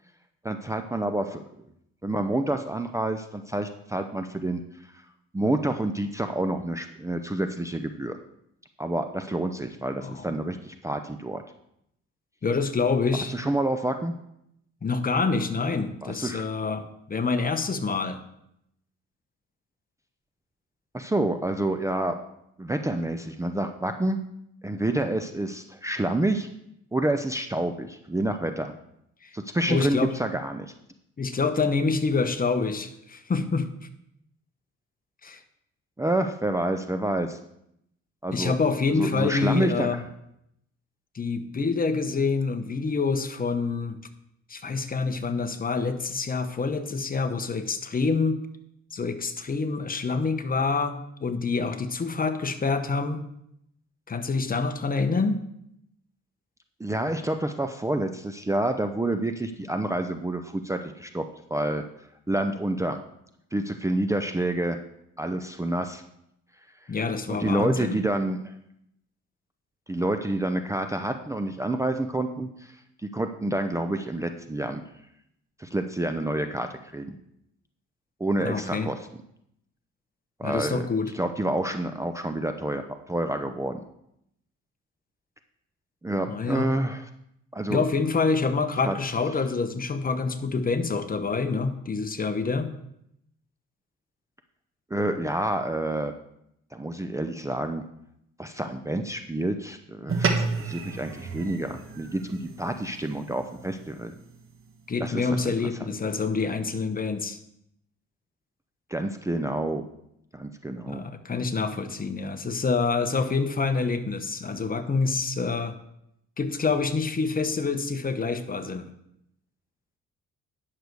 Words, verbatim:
Dann zahlt man aber, für, wenn man montags anreist, dann zahlt, zahlt man für den Montag und Dienstag auch noch eine, eine zusätzliche Gebühr. Aber das lohnt sich, weil das ist dann eine richtig Party dort. Ja, das glaube ich. Warst du schon mal auf Wacken? Noch gar nicht, nein. Warst das äh, wäre mein erstes Mal. Ach so, also ja, wettermäßig. Man sagt Wacken, entweder es ist schlammig oder es ist staubig, je nach Wetter. So zwischendrin gibt es da gar nicht. Ich glaube, da nehme ich lieber staubig. Ach, wer weiß, wer weiß. Also, ich habe auf jeden so, Fall so die, äh, die Bilder gesehen und Videos von, ich weiß gar nicht, wann das war, letztes Jahr, vorletztes Jahr, wo es so extrem, so extrem schlammig war und die auch die Zufahrt gesperrt haben. Kannst du dich da noch dran erinnern? Ja, ich glaube, das war vorletztes Jahr. Da wurde wirklich, die Anreise wurde frühzeitig gestoppt, weil Land unter, viel zu viel Niederschläge, alles zu nass. Ja, das war und die Wahnsinn. Leute, die dann, die Leute, die dann eine Karte hatten und nicht anreisen konnten, die konnten dann, glaube ich, im letzten Jahr, fürs letzte Jahr eine neue Karte kriegen. Ohne extra okay. Kosten. Weil, das ist doch gut. Ich glaube, die war auch schon, auch schon wieder teurer, teurer geworden. Ja, ja. Äh, also. Ja, auf jeden Fall, ich habe mal gerade geschaut, also da sind schon ein paar ganz gute Bands auch dabei, ne? Dieses Jahr wieder. Äh, ja, äh, da muss ich ehrlich sagen, was da an Bands spielt, äh, interessiert mich eigentlich weniger. Mir geht es um die Partystimmung da auf dem Festival. Geht das mehr ums Erlebnis als um die einzelnen Bands. Ganz genau. Ganz genau. Ja, kann ich nachvollziehen, ja. Es ist, äh, ist auf jeden Fall ein Erlebnis. Also Wacken ist, äh, gibt es, glaube ich, nicht viele Festivals, die vergleichbar sind.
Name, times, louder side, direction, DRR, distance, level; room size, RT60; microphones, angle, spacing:
voice 1, 0.4-1.4 2.0-4.6 5.3-8.2 8.8-11.4 13.1-14.1 16.0-16.5 20.9-22.2 22.6-24.2 24.6-26.5 26.9-28.7 29.3-30.7 36.0-37.4 38.2-38.6 38.9-40.0 56.8-61.8 62.3-63.0 63.5-64.8 65.2-66.0 67.3-68.5 69.9-72.8 73.0-74.8 75.6-77.1 78.2-79.1 80.4-80.9 81.1-83.8 86.0-87.0 87.5-87.9 88.9-89.0 94.9-96.1 96.7-97.8 98.4-104.1 105.0-105.5 108.9-109.9 110.3-111.0, right 1 dB, 10° right, 7 dB, 0.6 m, -28 dB
voice 2, 12.4-13.3 14.8-18.2 29.2-29.3 29.7-30.1 31.2-33.7 35.2-35.4 38.3-40.0 41.1-44.0 44.5-48.4 48.9-53.2 54.1-55.4 66.9-68.0 78.4-78.9 80.4-81.1 86.3-86.7 87.7-92.7 104.9-107.4 110.9-115.7 116.4-118.9, left 4 dB, 30° left, 9 dB, 1.0 m, -26 dB
sound 1, 100.1-104.7, right 4 dB, 45° right, 1.4 m, -32 dB
10.5 x 6.7 x 4.7 m, 0.76 s
cardioid pair, 90°, 30 cm